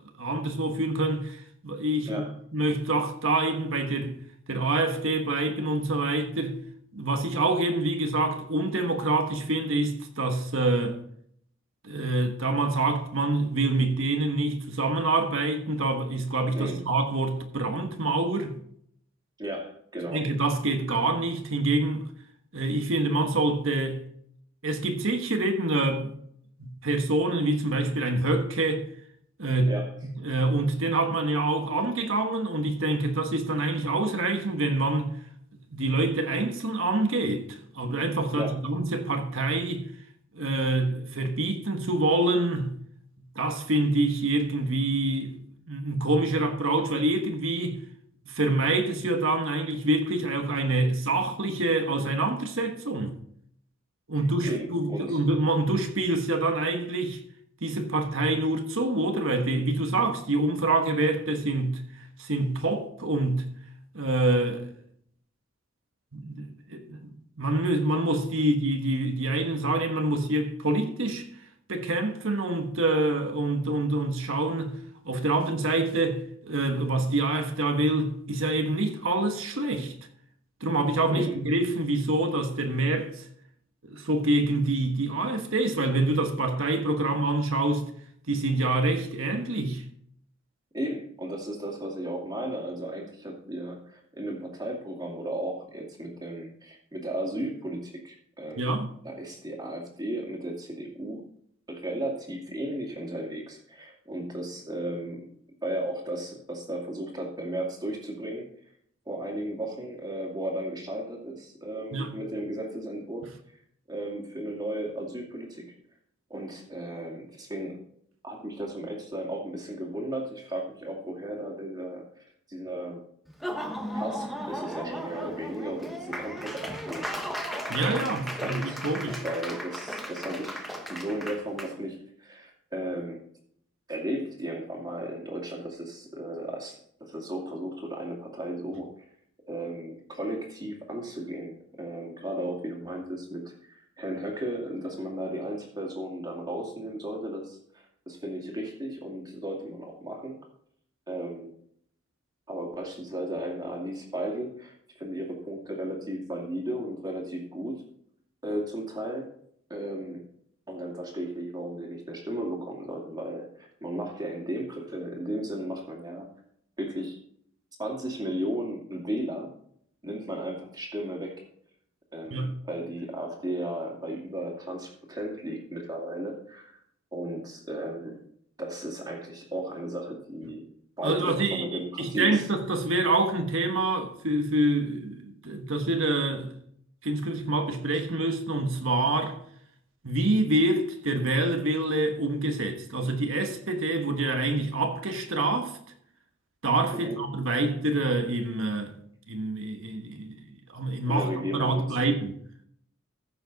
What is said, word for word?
anderswo führen können. Ich ja. möchte auch da eben bei der, der AfD bleiben und so weiter. Was ich auch eben, wie gesagt, undemokratisch finde, ist, dass äh, äh, da man sagt, man will mit denen nicht zusammenarbeiten, da ist, glaube ich, das Schlagwort Brandmauer. Ja, genau. Ich denke, das geht gar nicht. Hingegen, äh, ich finde, man sollte, es gibt sicher eben äh, Personen wie zum Beispiel ein Höcke, äh, ja. äh, und den hat man ja auch angegangen, und ich denke, das ist dann eigentlich ausreichend, wenn man die Leute einzeln angeht, aber einfach ja. die ganze Partei äh, verbieten zu wollen, das finde ich irgendwie ein komischer Approach, weil irgendwie vermeidet es ja dann eigentlich wirklich auch eine sachliche Auseinandersetzung. Und du, du, und, und du spielst ja dann eigentlich dieser Partei nur zu, oder? Weil, die, wie du sagst, die Umfragewerte sind, sind top, und äh, man, man muss die, die, die, die einen sagen, man muss hier politisch bekämpfen und, äh, und, und, und schauen. Auf der anderen Seite, äh, was die AfD will, ist ja eben nicht alles schlecht. Darum habe ich auch nicht begriffen, wieso dass der Merz so gegen die, die AfD ist, weil wenn du das Parteiprogramm anschaust, die sind ja recht ähnlich. Eben, und das ist das, was ich auch meine. Also eigentlich hatten wir in dem Parteiprogramm oder auch jetzt mit, dem, mit der Asylpolitik, äh, ja. da ist die AfD mit der C D U relativ ähnlich unterwegs. Und das ähm, war ja auch das, was da versucht hat, der Merz durchzubringen vor einigen Wochen, äh, wo er dann gescheitert ist ähm, ja. mit dem Gesetzesentwurf ähm, für eine neue Asylpolitik. Und äh, deswegen hat mich das, um ehrlich zu sein, auch ein bisschen gewundert. Ich frage mich auch, woher da dieser, dieser Hass, das ist ja schon mehr oder weniger, und diese komplette Ja, ja, das ist komisch. Das, das habe ich so in der Form noch nicht ähm, erlebt, irgendwann mal in Deutschland, dass es, äh, dass es so versucht wurde, eine Partei so ähm, kollektiv anzugehen. Ähm, gerade auch, wie du meintest, mit Herrn Höcke, dass man da die Einzelpersonen dann rausnehmen sollte, das, das finde ich richtig und sollte man auch machen. Ähm, aber beispielsweise eine Alice Weidel, ich finde ihre Punkte relativ valide und relativ gut äh, zum Teil. Ähm, und dann verstehe ich nicht, warum sie nicht eine Stimme bekommen sollten, weil man macht ja in dem, in dem Sinne macht man ja wirklich zwanzig Millionen Wähler, nimmt man einfach die Stimme weg. Ähm, ja. Weil die AfD ja bei über zwanzig Prozent liegt mittlerweile. Und ähm, das ist eigentlich auch eine Sache, die... Also, also ich, ich denke, dass das wäre auch ein Thema, für, für, das wir äh, insgesamt mal besprechen müssten, und zwar, wie wird der Wählerwille umgesetzt? Also die S P D wurde ja eigentlich abgestraft, darf jetzt aber weiter äh, im, äh, im, im, im Machtapparat bleiben.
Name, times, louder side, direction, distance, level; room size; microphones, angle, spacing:
voice 1, 0.2-4.2 4.5-6.6 6.9-11.0 11.8-18.6 20.1-22.1 22.5-24.0 24.6-26.2 26.6-28.9 29.4-29.7 30.0-35.1 35.7-39.9 40.3-42.8 43.3-45.4 45.7-47.8 48.3-53.2 54.1-57.2 57.6-63.5 63.9-64.7 66.1-67.1 67.4-71.3 71.7-74.8 75.0-79.9 80.6-83.2 83.8-87.9 88.3-89.8 98.6-98.9 111.9-112.2 127.7-129.2 172.3-172.5 181.0-186.5 187.0-189.4 190.0-195.8 196.6-198.9 199.3-200.4 200.7-202.3, right 2 dB, 70° right, 1.3 m, -26 dB
voice 2, 19.4-20.2 29.7-29.9 38.4-38.6 54.4-55.2 81.1-81.4 90.7-98.7 99.0-101.2 101.7-105.3 105.6-108.5 109.1-113.2 113.9-115.7 116.3-117.8 118.2-122.0 122.5-123.0 123.9-127.2 127.7-128.8 129.2-133.2 133.9-138.9 139.5-143.4 143.7-150.4 151.1-151.5 152.5-157.8 158.4-159.3 159.7-160.2 160.7-166.3 166.8-167.2 167.8-169.5 170.0-171.4 172.1-176.7 177.1-178.2 178.6-180.7 181.0-182.4 196.9-197.2 201.1-201.9, right 1 dB, 20° right, 2.3 m, -35 dB
Laughter / Applause, 123.3-131.7, equal, ahead, 1.0 m, -36 dB
14.5 x 7.1 x 4.0 m
head